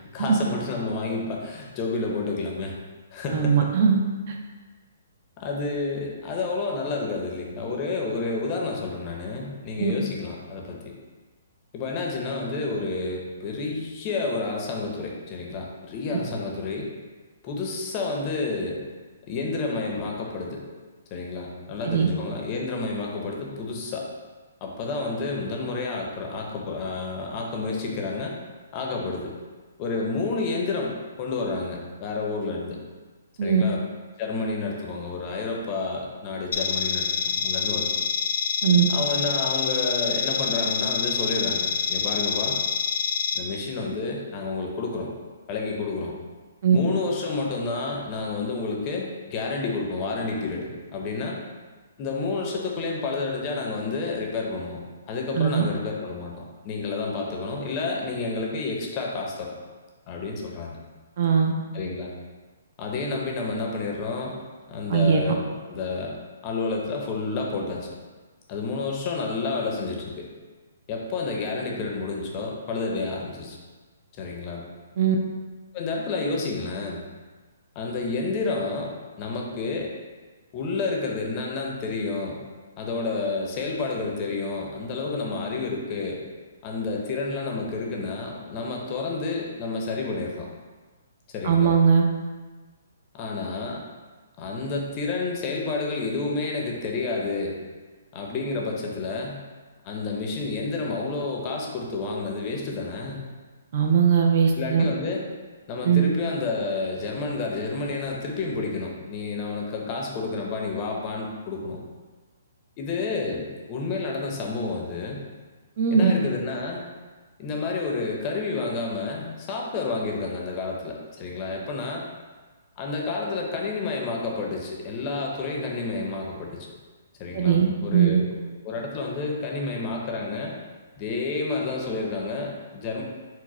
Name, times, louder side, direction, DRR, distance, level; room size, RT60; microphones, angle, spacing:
voice 1, 0.1-2.8 3.1-3.7 5.4-11.0 11.7-16.9 17.4-18.8 19.3-20.6 21.1-24.0 24.6-28.3 28.7-29.3 29.8-32.8 33.4-33.8 34.2-37.9 38.9-42.6 43.3-45.1 45.5-46.1 46.7-51.4 52.0-54.8 55.1-59.5 60.1-60.8 61.7-62.1 62.8-64.4 64.7-65.4 65.7-66.1 66.4-67.9 68.5-70.3 70.9-73.6 74.2-74.6 75.7-77.0 77.8-79.9 80.5-82.4 82.8-86.2 86.6-90.5 91.3-91.7 93.1-93.8 94.4-97.6 98.1-99.4 99.8-103.2 104.5-105.2 105.7-111.8 112.8-115.2 115.9-116.8 117.4-122.0 122.8-126.7 127.2-128.3 128.6-130.5 131.0-133.0, left 3 dB, 30° left, 0 dB, 0.6 m, -30 dB
voice 2, 3.3-4.4 9.8-9.9 21.8-22.1 33.4-33.6 38.6-38.8 46.6-46.8 55.4-55.6 61.2-61.5 64.9-65.2 75.0-75.2 91.4-92.0 103.7-104.9 105.8-106.1 115.8-116.1 127.3-128.2, right 7 dB, 50° right, 2 dB, 0.5 m, -20 dB
sound 1, 36.5-43.4, left 6 dB, 70° left, 0.4 m, -26 dB
4.7 x 2.1 x 4.2 m, 1.3 s
hypercardioid pair, 155°, 0 cm